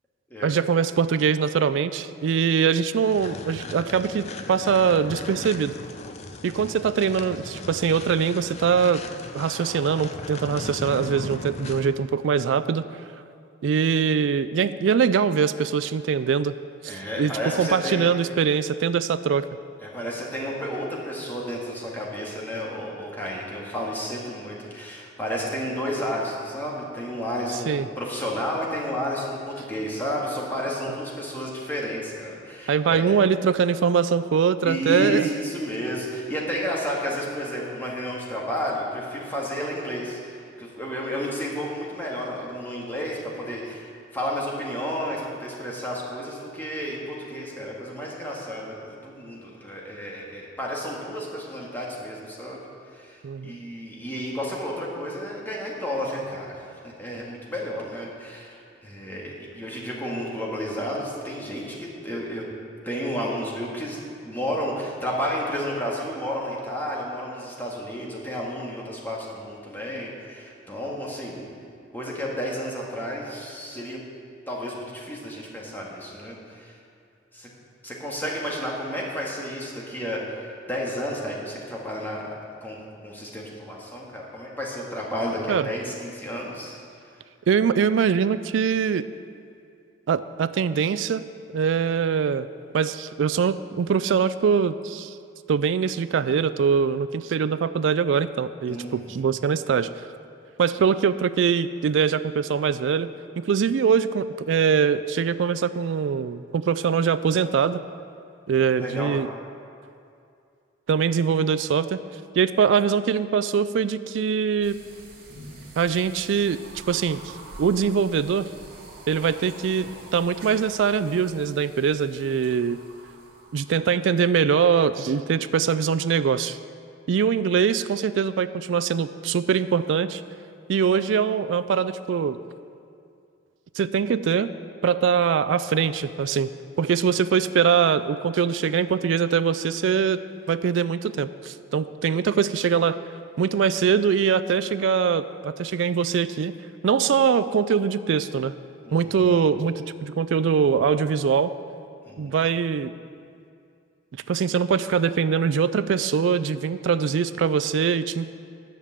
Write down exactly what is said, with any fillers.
A gente já conversa português naturalmente e a gente não. A gente acaba que passa despercebido. E quando você tá treinando, tipo assim, outra língua, você tá raciocinando, tentando raciocinar, às vezes, de um, te- de um jeito um pouco mais rápido. E, e é, e é legal ver as pessoas te entendendo É, e, tipo, parece que você compartilhando tem. experiência, tendo essa troca. É, parece que você tem uma pe- outra pessoa dentro da sua cabeça, né, o, o Kaique? Eu falo isso sempre muito. Parece que tem dois Alisson, sabe? Tem um Alisson Sim. profissional e tem um Alisson português, sabe? Só parecem duas pessoas diferentes, cara. Aí vai um ali trocando informação com o outro Isso, até. isso mesmo. E é até engraçado que às vezes, por exemplo, numa reunião de trabalho, eu prefiro fazer ela em inglês. Eu, eu, eu me desenvolvo muito melhor no inglês para poder falar minhas opiniões, para poder expressar as coisas do que em português, cara. É a coisa mais engraçada do mundo. É, é, é, parece que são duas personalidades mesmo, sabe? E, Uhum. e, igual você falou, outra coisa é ganhar em dólar, né, cara? É muito melhor, né? É, e hoje em dia, com o mundo globalizado, tem gente que. Eu, eu tenho alunos meus que moram, trabalham em empresa no Brasil, moram na Itália, moram nos Estados Unidos, eu tenho aluno em outras partes do mundo também. Então, assim, coisa que há dez anos atrás seria talvez muito difícil da gente pensar nisso, né? Você, você consegue imaginar como é que vai ser isso daqui a dez anos, né? Você que trabalha na, com, com um sistema de informação, cara, como é que vai ser o trabalho daqui a Cara, dez, quinze anos? eu, ima- eu imagino que a, a tendência é. Mas eu sou um profissional, tipo, estou bem início de carreira, estou no quinto período da faculdade agora, então, e, tipo, buscando estágio. Mas pelo que eu troquei ideia já com o pessoal mais velho, inclusive hoje com- é, cheguei a conversar com, com um profissional já aposentado, é, de Legal. também desenvolvedor de software. E aí, tipo, a visão que ele me passou foi de que a gente, tipo assim, o desenvolvedor, ele vai ter que estar muito mais nessa área business da empresa, de, de tentar entender melhor e ter, tipo, essa visão de negócio. E o inglês, com certeza, vai continuar sendo super importante. E hoje é, um- é uma parada, tipo, você tem que ter para estar à frente, assim. Porque se você for esperar o conteúdo chegar em português até você, você vai perder muito tempo. Então tem muita coisa que chega lá muito mais cedo e até chegar até chegar em você aqui, não só conteúdo de texto, né? Muito muito tipo de conteúdo audiovisual vai, tipo assim, você não pode ficar dependendo de outra pessoa de vir traduzir isso para você e te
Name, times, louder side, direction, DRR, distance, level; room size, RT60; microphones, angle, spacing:
voice 1, 0.4-5.7 6.4-9.0 9.3-12.9 13.6-16.6 16.8-19.5 27.7-27.9 32.7-35.3 53.2-53.6 85.5-85.7 87.5-89.0 90.1-91.2 91.5-92.5 92.7-95.1 95.5-99.9 100.6-103.1 103.4-107.8 108.5-109.3 110.9-112.0 112.4-114.8 115.8-116.6 116.9-117.2 117.6-118.5 119.1-122.8 123.5-126.6 127.1-130.2 130.7-132.4 133.8-134.5 134.8-136.5 136.8-140.2 140.5-143.0 143.4-146.5 146.8-148.5 148.9-151.5 152.2-152.9 154.3-158.3, right 7 dB, 90° right, 14 dB, 0.3 m, -22 dB
sound 1, 3.0-12.0, left 3 dB, 35° left, 0.5 m, -37 dB
voice 2, 6.4-6.8 16.9-18.1 19.8-33.1 34.6-52.6 52.9-62.5 62.8-64.0 64.2-71.6 71.9-74.0 74.5-76.7 77.3-77.5 77.8-86.8 87.1-87.2 98.7-99.2 108.6-109.2 148.8-149.4 152.0-152.3, equal, 10° left, -3 dB, 1.7 m, -32 dB
sound 2, 114.6-123.9, right 2 dB, 55° right, 2.3 m, -46 dB
10.5 x 6.6 x 7.0 m, 2.4 s
head